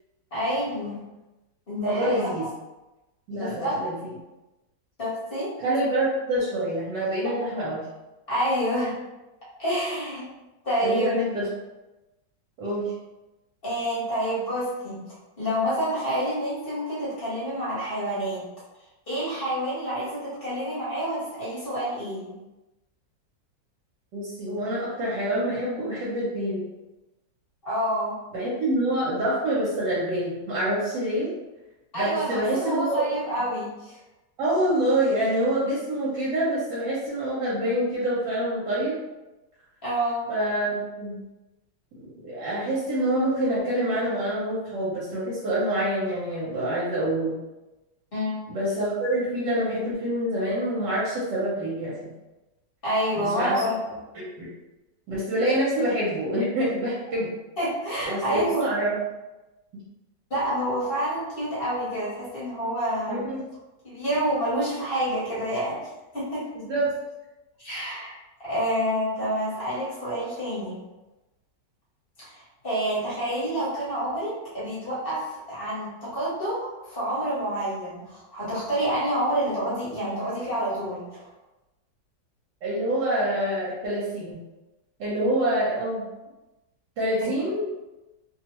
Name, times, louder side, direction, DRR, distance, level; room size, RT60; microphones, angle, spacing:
voice 1, 0.3-1.0 1.7-2.3 3.3-3.8 5.0-5.5 8.3-9.0 9.6-10.3 10.6-11.2 13.6-18.5 19.1-22.4 27.6-28.2 31.9-34.0 39.8-40.3 48.1-48.4 52.8-54.0 57.6-58.7 60.3-63.3 63.8-65.9 66.1-66.5 67.6-68.2 68.4-70.9 72.2-81.3, equal, 35° left, -8 dB, 1.1 m, -28 dB
voice 2, 1.8-2.5 3.3-4.1 5.6-7.8 10.8-11.5 12.6-12.9 24.1-26.6 28.3-31.3 31.9-33.0 34.4-39.0 40.3-41.2 42.0-47.4 48.5-52.1 53.1-53.6 54.1-54.5 55.1-57.3 58.1-59.0 63.1-63.4 66.5-66.9 82.6-84.4 85.0-86.0 87.0-87.7, right 1 dB, 75° right, -7 dB, 1.4 m, -26 dB
3.0 x 2.3 x 2.9 m, 1.0 s
omnidirectional pair, 1.9 m